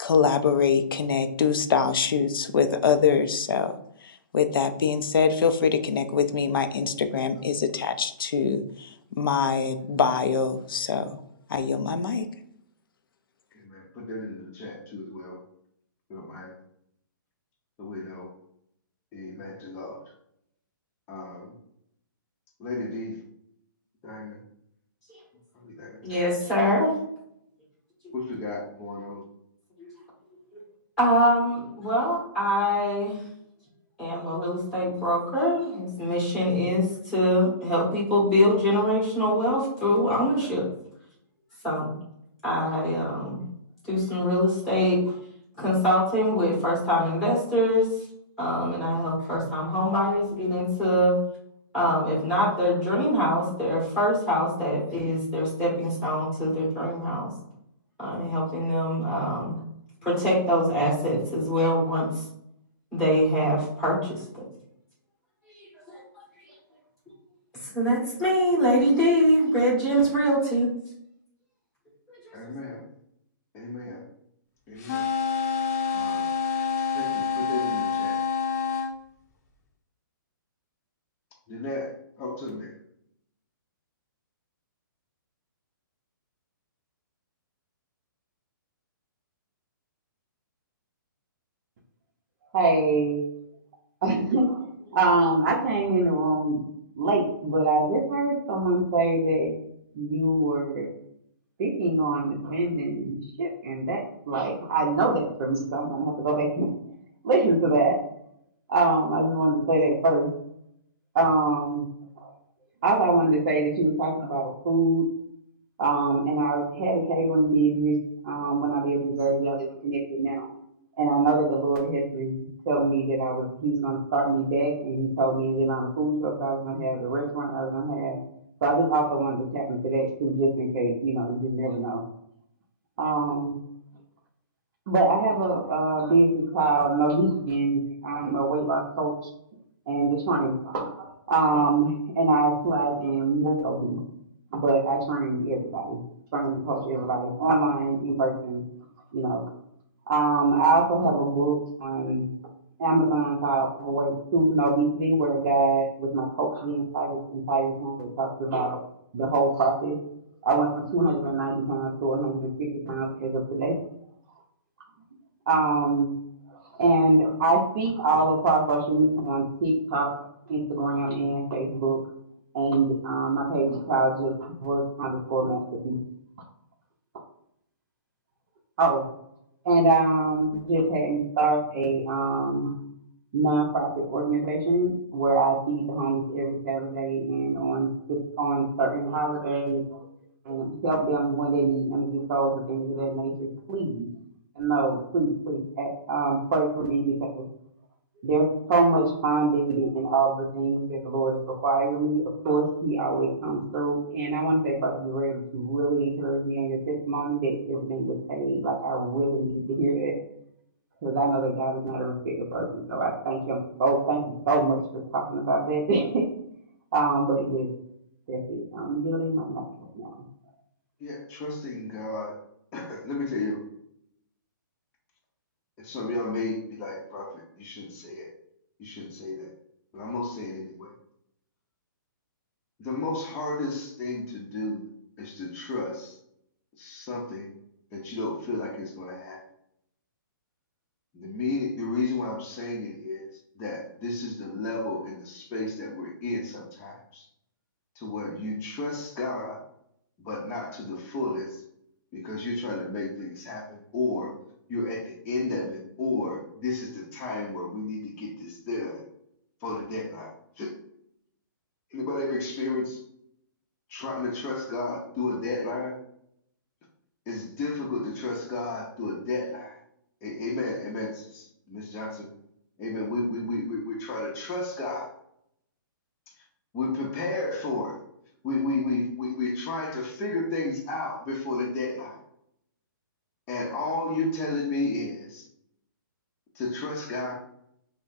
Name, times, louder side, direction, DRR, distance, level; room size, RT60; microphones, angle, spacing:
voice 1, 0.0-3.7 4.0-11.1 11.5-12.3, left 6 dB, 80° left, 9 dB, 0.5 m, -24 dB
voice 2, 13.5-15.4 16.1-16.5 17.8-18.3 19.1-20.0 21.1-21.6 22.6-23.2 24.0-24.4 25.5-26.0 28.1-29.2 72.3-72.8 73.5-74.1 74.7-75.1 75.9-76.3 76.8-78.2 81.5-82.7 221.0-222.4 222.7-223.6 225.8-228.3 228.8-229.5 229.9-230.9 232.8-234.9 235.2-236.2 236.8-237.5 237.9-239.4 241.1-247.3 247.9-249.6 250.2-251.6 252.1-254.3 254.7-259.0 259.6-260.7 261.9-263.0 263.9-266.0 267.3-269.8 270.2-272.3 272.8-275.1 276.7-278.0 278.4-282.2 283.5-285.5 286.5-287.3, left 2 dB, 20° left, -3 dB, 0.8 m, -32 dB
voice 3, 26.0-27.0 29.8-29.9 31.0-33.2 34.0-40.7 41.6-41.9 42.4-43.4 43.8-45.1 45.6-47.9 48.4-51.2 51.7-57.3 58.0-59.6 60.0-62.2 62.9-64.4 65.6-66.0 67.6-70.7 72.2-72.3, equal, ahead, -7 dB, 1.2 m, -24 dB
sound 1, 74.8-78.9, left 6 dB, 45° left, 0.8 m, -27 dB
voice 4, 92.5-93.2 94.0-94.7 94.9-96.6 97.0-99.6 99.9-100.9 101.6-106.7 107.2-108.0 108.7-110.3 111.1-111.9 112.2-112.3 112.8-115.0 115.8-118.0 118.2-120.5 121.0-128.2 128.6-132.0 133.0-133.6 134.9-139.1 139.9-144.0 144.5-146.0 146.3-148.6 149.1-149.4 150.1-152.3 152.8-158.8 159.1-159.9 160.4-163.7 165.5-166.1 166.5-170.1 170.5-172.0 172.5-176.0 178.8-179.0 179.6-182.7 183.3-187.9 188.4-189.8 190.4-194.1 194.6-197.4 198.2-210.1 211.0-214.2 214.5-214.8 215.1-216.2 216.9-217.7 218.3-219.6 219.9-220.1, right 2 dB, 45° right, -3 dB, 0.9 m, -25 dB
5.5 x 2.1 x 2.7 m, 0.71 s
hypercardioid pair, 155°, 12 cm